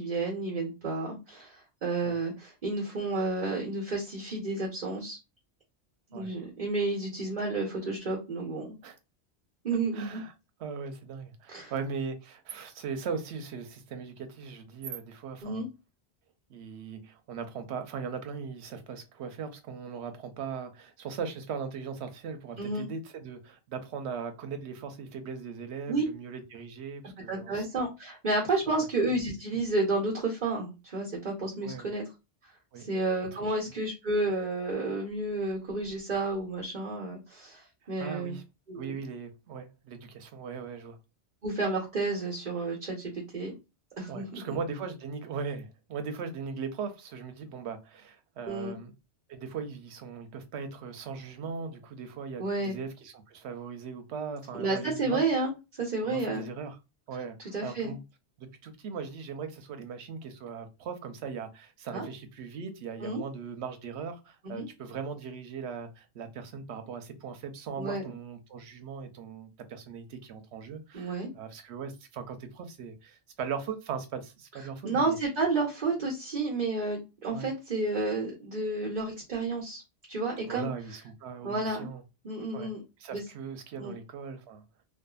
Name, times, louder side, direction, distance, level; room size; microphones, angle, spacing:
voice 1, 0.0-5.2 6.1-8.7 9.6-10.2 11.5-11.7 15.4-15.7 22.6-22.9 25.9-26.0 27.3-32.0 32.8-38.4 38.7-39.0 41.4-43.5 44.0-44.5 48.5-48.8 52.4-52.8 54.5-55.5 55.8-56.4 57.5-57.9 61.9-62.0 63.0-63.2 64.4-64.6 67.7-68.0 70.9-71.3 74.8-79.8 80.1-80.7 81.4-81.9 82.2-82.8 83.1-83.2 83.8-83.9, right 2 dB, 50° right, 0.9 m, -31 dB
voice 2, 9.9-10.3 10.6-15.6 16.5-27.7 31.6-31.9 32.7-32.9 33.3-33.6 38.0-38.4 38.8-41.0 44.1-48.9 49.3-55.3 56.0-56.8 57.1-58.0 58.4-75.2 77.3-77.5 80.4-82.0 82.5-82.7 83.0-84.6, right 6 dB, 90° right, 0.9 m, -39 dB
2.5 x 2.4 x 2.3 m
omnidirectional pair, 1.1 m